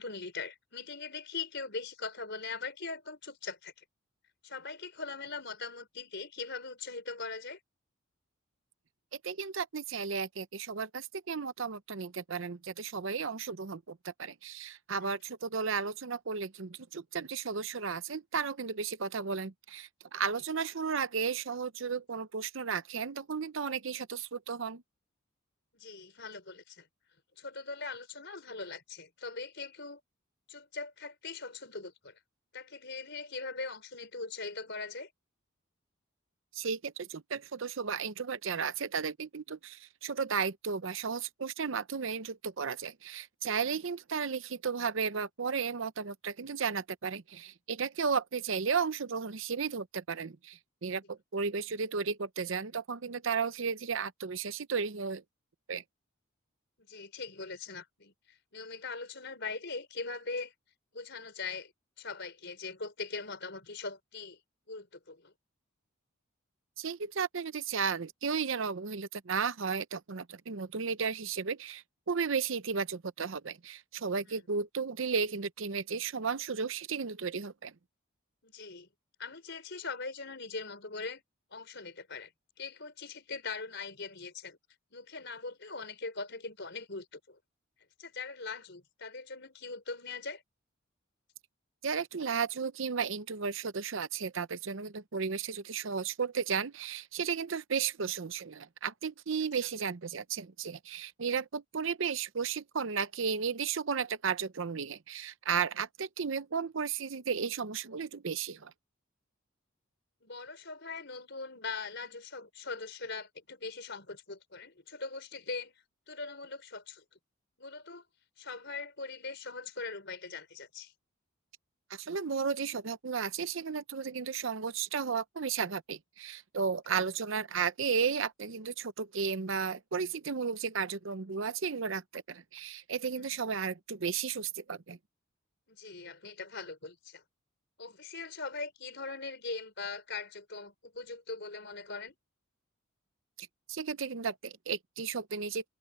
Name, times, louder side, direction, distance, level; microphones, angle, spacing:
voice 1, 0.0-3.7 4.4-7.6 15.0-15.1 25.7-26.9 27.4-30.0 30.5-32.2 32.5-35.1 43.7-43.8 56.8-60.5 60.9-61.7 62.0-64.4 64.7-65.3 74.3-74.4 78.4-78.9 79.2-81.2 81.5-82.3 82.6-84.6 84.9-87.4 88.0-90.4 110.2-115.7 116.1-117.0 117.6-118.0 118.4-120.9 126.9-127.0 133.2-133.3 135.7-137.2 137.8-142.1, left 4 dB, 55° left, 5.0 m, -41 dB
voice 2, 9.2-24.8 36.5-55.2 55.7-55.8 66.8-77.7 91.8-108.7 121.9-135.0 143.4-145.7, right 6 dB, 65° right, 0.7 m, -34 dB
head